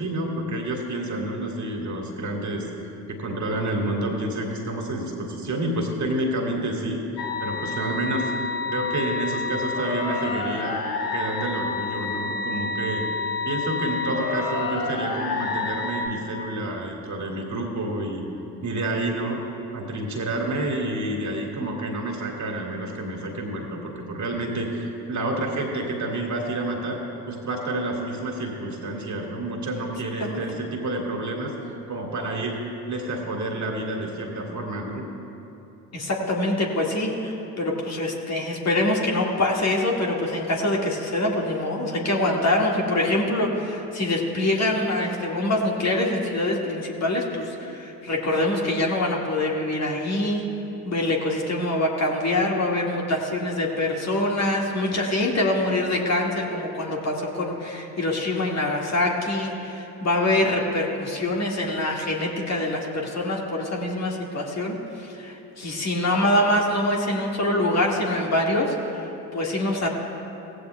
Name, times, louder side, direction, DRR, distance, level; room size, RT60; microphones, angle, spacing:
voice 1, 0.0-2.7 3.1-8.3 8.7-10.8 11.1-13.1 13.4-18.2 18.6-19.4 19.7-27.0 27.3-31.5 31.9-32.6 32.9-35.0, right 1 dB, 35° right, 0 dB, 2.3 m, -29 dB
sound 1, 7.2-16.1, left 3 dB, 50° left, 1.8 m, -29 dB
voice 2, 35.9-50.4 50.9-69.9, left 1 dB, 35° left, -1 dB, 2.0 m, -24 dB
17.0 x 15.5 x 2.3 m, 2.9 s
hypercardioid pair, 55°, 47 cm